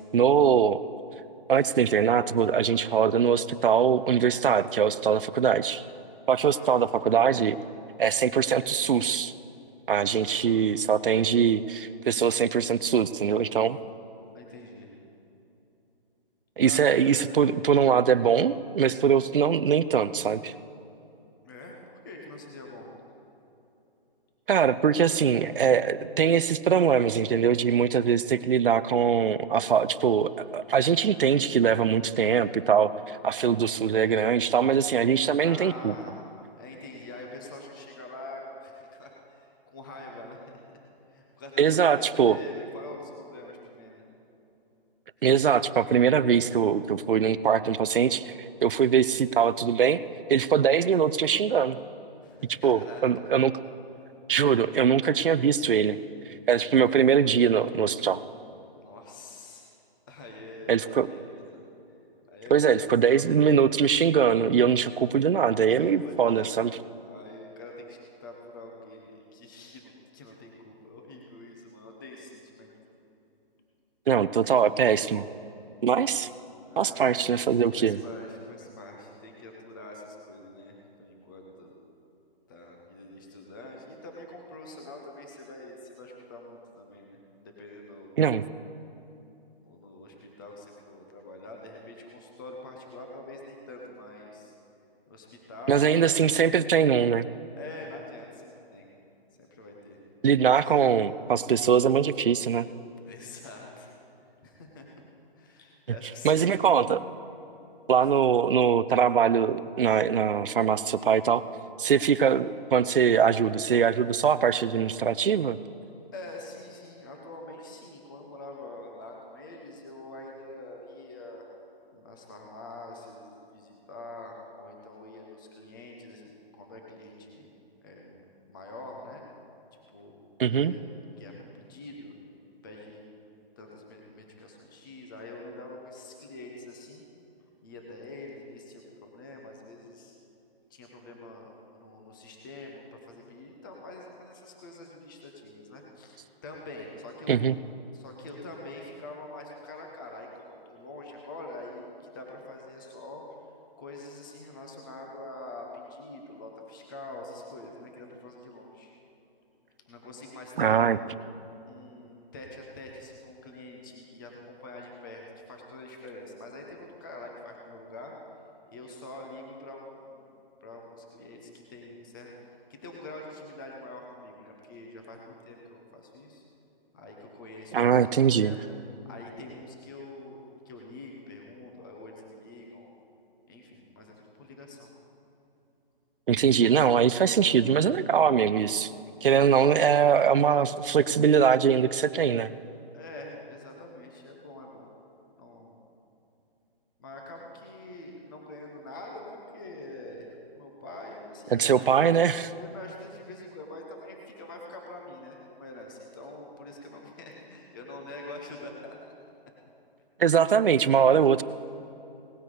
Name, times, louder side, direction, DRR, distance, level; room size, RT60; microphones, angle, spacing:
voice 1, 0.1-0.8 1.5-5.8 6.3-7.6 8.0-9.3 9.9-13.8 16.6-20.5 24.5-35.9 41.6-42.4 45.2-48.3 48.6-50.0 50.3-51.8 52.6-53.5 54.3-56.0 56.5-58.2 60.7-61.1 62.5-66.8 74.1-75.3 75.8-76.3 76.8-78.0 88.2-88.5 95.7-97.3 100.2-102.7 106.2-107.0 107.9-111.4 111.8-115.6 130.4-130.7 147.3-147.5 160.6-161.0 177.7-178.5 186.3-188.9 189.2-192.5 201.5-202.5 210.2-211.4, right 7 dB, 65° right, 16 dB, 0.5 m, -22 dB
voice 2, 6.4-7.0 10.1-10.8 14.3-15.0 16.6-17.2 21.4-22.9 35.4-36.2 36.6-40.6 41.1-44.0 52.2-53.1 58.7-59.7 60.1-61.6 62.3-63.4 65.5-66.7 67.0-72.7 76.6-77.5 77.7-81.7 82.5-88.1 89.6-94.5 95.1-96.0 96.4-96.5 97.6-98.9 99.4-100.0 100.6-100.7 103.0-103.9 104.4-104.9 105.4-106.5 108.0-108.2 116.1-121.5 121.9-127.5 127.8-128.2 128.5-129.2 129.9-130.7 131.2-132.1 132.6-133.0 133.6-137.0 137.6-140.2 140.7-146.2 146.4-147.4 147.9-153.4 153.8-158.9 159.9-160.9 161.6-168.1 168.7-172.3 172.7-176.4 176.9-178.1 178.4-178.6 179.0-180.4 180.6-182.9 183.5-184.9 189.5-189.8 190.2-190.4 192.9-194.9 195.4-195.8 197.0-202.0 202.5-209.1 210.9-211.2, left 2 dB, 20° left, 1 dB, 1.0 m, -45 dB
18.0 x 9.2 x 5.0 m, 2.9 s
hypercardioid pair, 165°, 30 cm